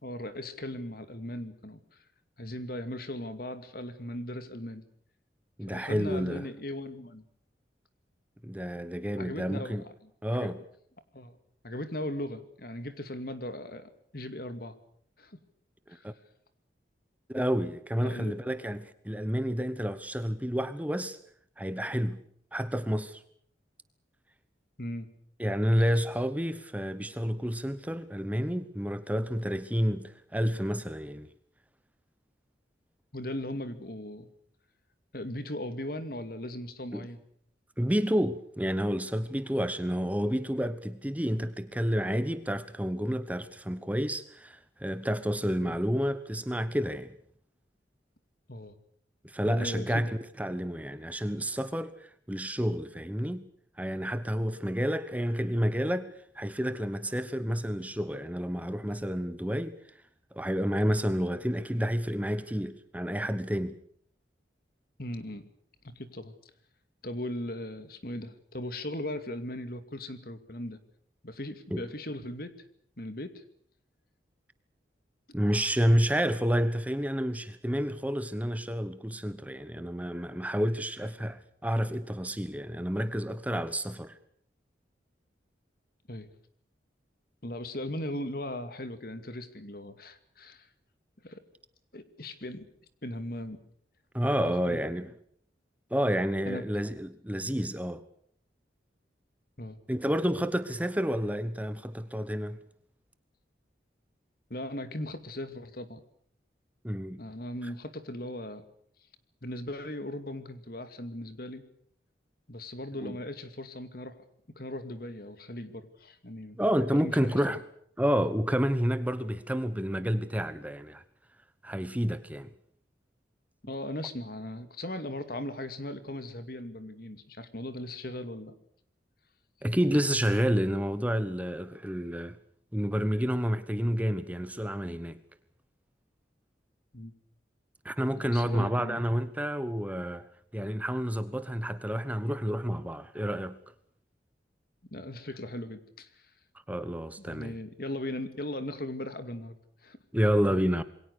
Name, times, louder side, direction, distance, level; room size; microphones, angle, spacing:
voice 1, 0.0-2.0 2.4-4.8 5.7-7.2 9.2-10.5 11.1-11.4 11.6-14.7 15.2-15.4 15.9-16.0 18.0-18.3 24.8-25.1 33.1-34.3 35.1-37.2 45.6-45.8 48.5-48.7 49.5-50.1 65.0-65.4 65.9-66.4 67.0-70.8 71.2-72.5 73.0-73.4 86.1-86.3 87.4-90.7 91.2-91.4 91.9-92.6 93.0-93.6 94.4-94.8 96.4-96.6 99.6-99.8 104.5-106.0 107.2-108.6 109.4-111.6 112.5-114.2 114.6-116.6 116.9-117.3 123.6-128.5 136.9-137.1 138.2-139.0 144.9-146.3 147.2-150.0, left 1 dB, 50° left, 2.5 m, -38 dB
voice 2, 5.6-6.5 8.4-9.8 10.2-10.6 16.0-16.1 17.3-21.2 21.6-22.2 22.5-23.2 25.4-31.3 36.9-37.1 37.8-47.1 49.2-53.5 53.8-59.8 60.3-63.8 71.7-71.9 75.3-84.2 94.1-95.1 95.9-98.0 99.9-102.6 106.8-107.2 107.6-107.7 113.0-113.1 116.6-117.6 118.0-121.0 121.6-122.5 129.6-132.4 132.7-135.2 137.8-143.6 146.7-147.6 150.1-150.8, equal, 10° right, 1.0 m, -30 dB
27.5 x 22.5 x 6.7 m
head